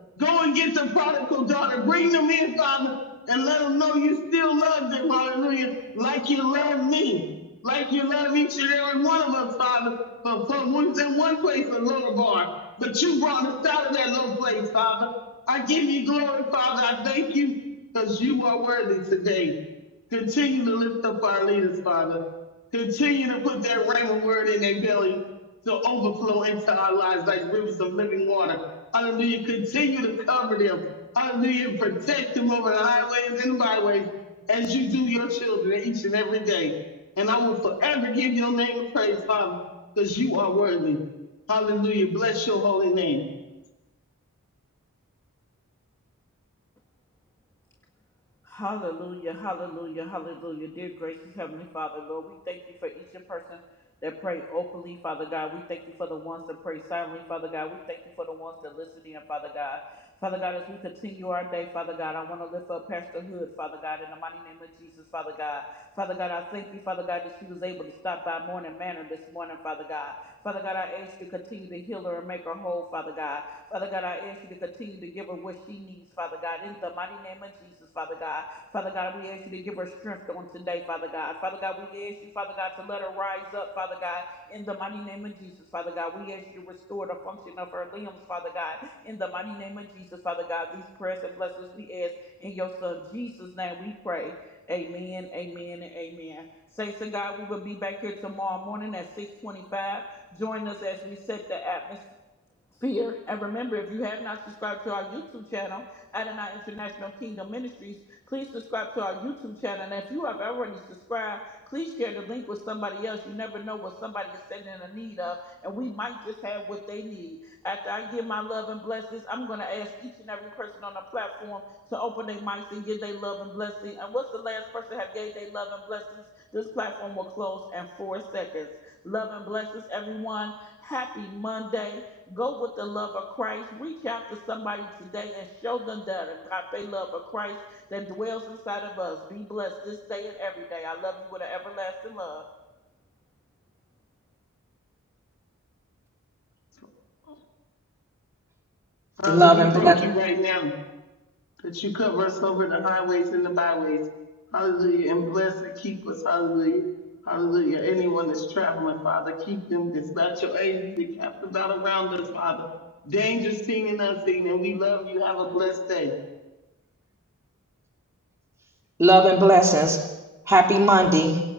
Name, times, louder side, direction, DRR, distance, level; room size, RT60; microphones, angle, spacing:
voice 1, 0.2-2.9 3.3-7.3 7.6-9.9 10.2-12.5 12.8-15.1 15.5-17.5 17.9-19.5 20.1-22.2 22.7-25.2 25.7-28.6 28.9-30.8 31.1-34.1 34.5-36.7 37.2-39.6 40.0-41.0 41.5-43.2 149.2-150.7 151.6-154.0 154.5-156.8 157.3-162.7 163.0-166.1, left 3 dB, 75° left, 3 dB, 2.6 m, -24 dB
voice 2, 48.4-53.6 54.0-96.4 96.7-102.0 102.8-121.6 121.9-142.4, left 1 dB, 15° left, 2 dB, 1.5 m, -34 dB
voice 3, 149.2-150.0 169.0-170.0 170.5-171.4, right 1 dB, 15° right, 2 dB, 2.9 m, -17 dB
22.5 x 17.5 x 7.5 m, 1.1 s
head